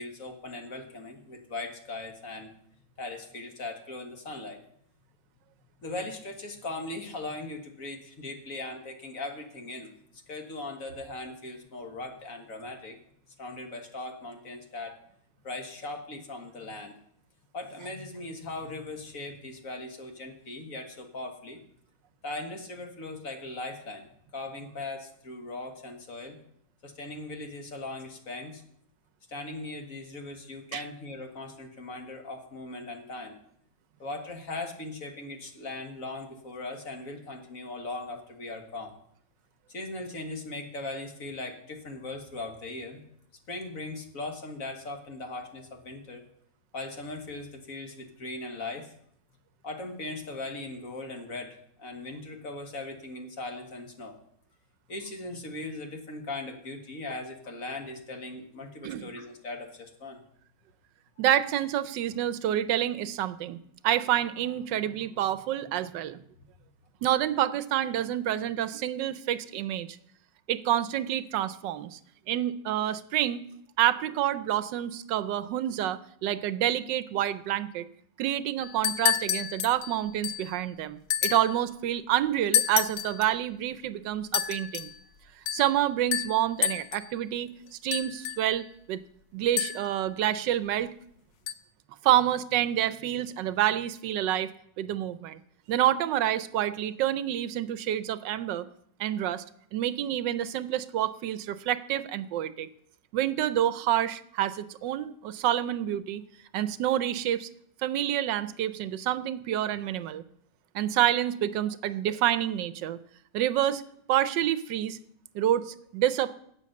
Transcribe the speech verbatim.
feels open and welcoming with wide skies and terrace fields that glow in the sunlight. The valley stretches calmly, allowing you to breathe deeply and taking everything in. Skerdu, on the other hand, feels more rugged and dramatic, surrounded by stark mountains that rise sharply from the land. What amazes me is how rivers shape these valleys so gently yet so powerfully. The Indus River flows like a lifeline, carving paths through rocks and soil, sustaining villages along its banks. Standing near these rivers, you can hear a constant reminder of movement and time. The water has been shaping its land long before us and will continue long after we are gone. Seasonal changes make the valleys feel like different worlds throughout the year. Spring brings blossom that soften the harshness of winter, while summer fills the fields with green and life. Autumn paints the valley in gold and red, and winter covers everything in silence and snow. Each season reveals a different kind of beauty, as if the land is telling multiple stories instead of just one. That sense of seasonal storytelling is something I find incredibly powerful as well. Northern Pakistan doesn't present a single fixed image, it constantly transforms. In uh, spring, apricot blossoms cover Hunza like a delicate white blanket, creating a contrast against the dark mountains behind them. It almost feels unreal as if the valley briefly becomes a painting. Summer brings warmth and activity, streams swell with glaci- uh, glacial melt, farmers tend their fields and the valleys feel alive with the movement. Then autumn arrives quietly, turning leaves into shades of amber and rust, and making even the simplest walk feels reflective and poetic. Winter, though harsh, has its own Solomon beauty, and snow reshapes familiar landscapes into something pure and minimal. And silence becomes a defining nature. Rivers partially freeze, roads disappear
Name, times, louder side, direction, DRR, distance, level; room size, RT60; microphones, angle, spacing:
voice 1, 0.0-2.5 3.0-4.6 5.8-9.9 10.3-13.0 13.4-15.0 15.4-16.9 17.5-21.6 22.2-26.4 26.8-28.6 29.3-33.3 34.0-39.0 39.7-43.0 43.5-46.2 46.7-48.9 49.6-54.2 54.9-60.2, left 2 dB, 50° left, 4 dB, 1.8 m, -39 dB
voice 2, 61.2-63.6 63.8-66.2 67.0-69.9 70.5-72.0 72.3-73.4 73.8-77.9 78.2-84.9 85.5-89.0 89.3-90.9 92.0-94.5 94.8-95.4 95.7-98.6 99.0-99.4 99.7-102.7 103.1-106.2 106.5-107.5 107.8-110.2 110.7-113.0 113.3-113.8 114.1-115.0 115.3-116.3, right 12 dB, 80° right, 14 dB, 1.3 m, -28 dB
sound 1, 78.6-80.6 81.1-81.6 82.5-83.3 84.3-85.0 85.5-85.8 86.1-87.1 87.9-88.6 89.6-90.0 91.5-91.6, left 10 dB, 65° left, 1.1 m, -29 dB
12.0 x 8.1 x 6.5 m, 0.70 s
omnidirectional pair, 2.0 m